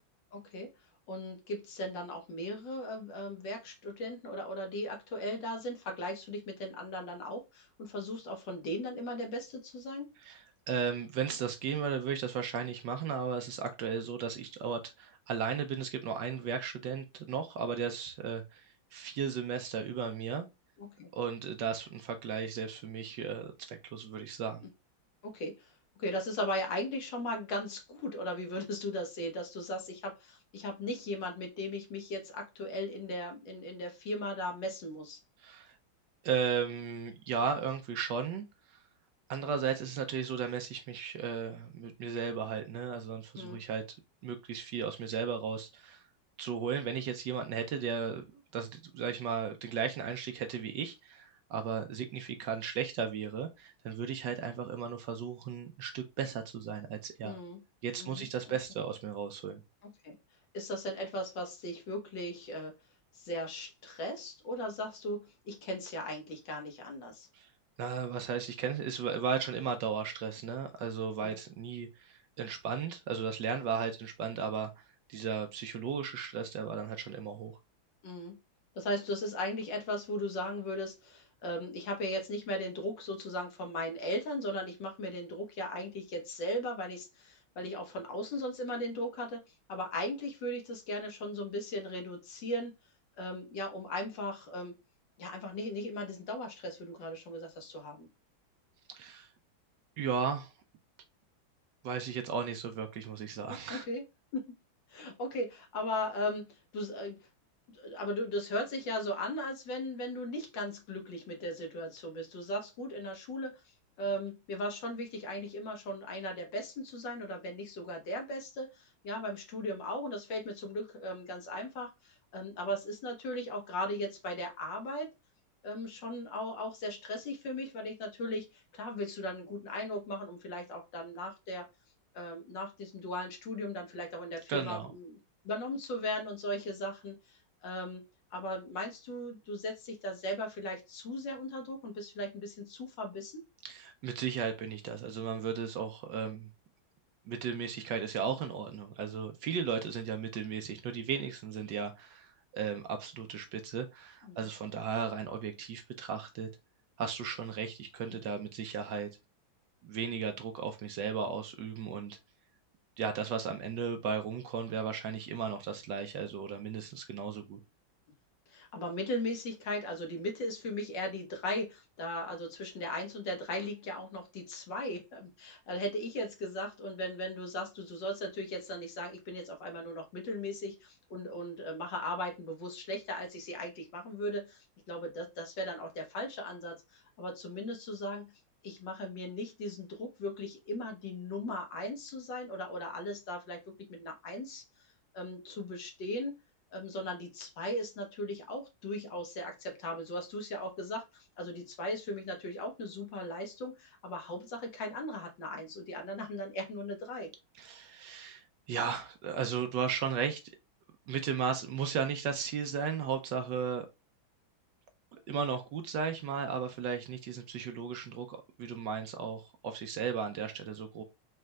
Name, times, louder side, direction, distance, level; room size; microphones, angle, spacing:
voice 1, 0.3-0.7 1.1-10.1 20.8-21.1 25.2-25.7 26.0-35.2 43.3-43.6 57.2-57.6 58.0-58.3 60.0-60.2 60.5-62.7 63.1-67.3 71.2-71.4 78.0-78.3 78.7-89.4 89.7-92.7 93.2-94.8 95.2-98.1 103.5-104.0 104.3-104.4 104.9-107.2 107.7-113.5 114.0-125.1 125.6-131.6 132.1-135.2 135.4-138.0 138.3-143.4 154.2-154.4 158.1-158.2 168.5-188.3 188.6-193.6 193.9-194.6 195.1-196.3 196.7-207.3, left 1 dB, 65° left, 1.7 m, -38 dB
voice 2, 10.2-20.5 21.1-24.6 35.4-35.7 36.2-38.8 39.3-43.9 44.2-46.0 46.4-57.4 57.8-59.6 67.3-67.5 67.8-74.7 75.1-77.5 98.9-99.3 100.0-100.5 101.8-103.9 134.5-134.9 143.6-146.5 147.3-156.5 157.0-159.1 159.8-162.2 163.0-167.6 207.6-210.4 211.1-213.9 215.1-221.0, right 7 dB, 75° right, 1.1 m, -35 dB
4.1 x 3.7 x 2.2 m
omnidirectional pair, 2.2 m